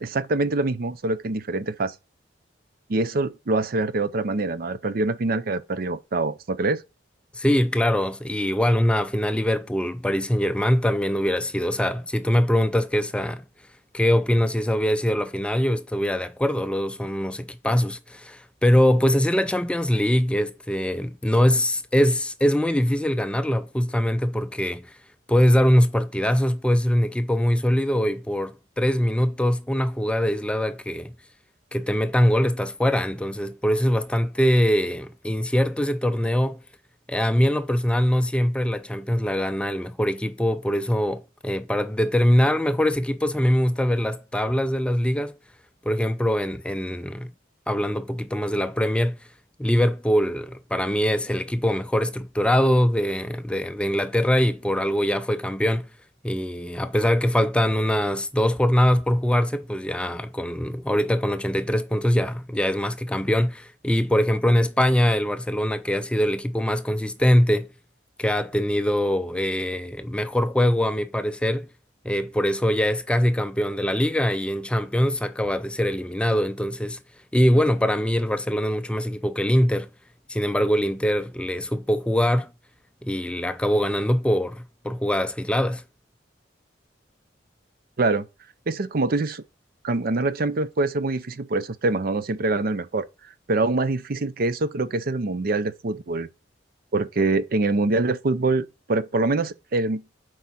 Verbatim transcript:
exactamente lo mismo, solo que en diferente fase. Y eso lo hace ver de otra manera, ¿no? Haber perdido una final que haber perdido octavos, ¿no crees? Sí, claro, y igual una final Liverpool-Paris Saint-Germain también hubiera sido, o sea, si tú me preguntas que esa, qué opino si esa hubiera sido la final, yo estuviera de acuerdo, los dos son unos equipazos. Pero pues así es la Champions League, este, no es, es, es muy difícil ganarla, justamente porque puedes dar unos partidazos, puedes ser un equipo muy sólido y por tres minutos, una jugada aislada que, que te metan gol, estás fuera. Entonces, por eso es bastante incierto ese torneo. Eh, A mí en lo personal no siempre la Champions la gana el mejor equipo, por eso eh, para determinar mejores equipos a mí me gusta ver las tablas de las ligas. Por ejemplo, en, en hablando un poquito más de la Premier, Liverpool para mí es el equipo mejor estructurado de, de, de Inglaterra y por algo ya fue campeón. Y a pesar de que faltan unas dos jornadas por jugarse, pues ya con ahorita con ochenta y tres puntos ya, ya es más que campeón. Y por ejemplo en España, el Barcelona, que ha sido el equipo más consistente, que ha tenido eh, mejor juego a mi parecer, eh, por eso ya es casi campeón de la liga y en Champions acaba de ser eliminado. Entonces, y bueno, para mí el Barcelona es mucho más equipo que el Inter. Sin embargo, el Inter le supo jugar y le acabó ganando por, por jugadas aisladas. Claro. Ese es como tú dices, gan- ganar la Champions puede ser muy difícil por esos temas, ¿no? No siempre gana el mejor. Pero aún más difícil que eso creo que es el Mundial de Fútbol. Porque en el Mundial de Fútbol, por, por lo menos el,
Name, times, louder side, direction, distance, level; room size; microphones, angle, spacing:
voice 1, 0.0-1.9 2.9-6.8 88.0-88.3 88.7-89.4 89.8-93.1 93.5-96.3 96.9-100.0, right 2 dB, 50° right, 0.6 m, -24 dB
voice 2, 7.3-13.4 13.9-25.0 25.3-31.1 31.7-36.6 37.1-45.3 45.8-47.3 47.7-49.2 49.6-55.9 56.2-67.7 68.2-71.7 72.0-77.0 77.3-79.9 80.3-82.5 83.0-85.8, equal, 5° left, 0.4 m, -23 dB
7.8 x 4.8 x 4.2 m
head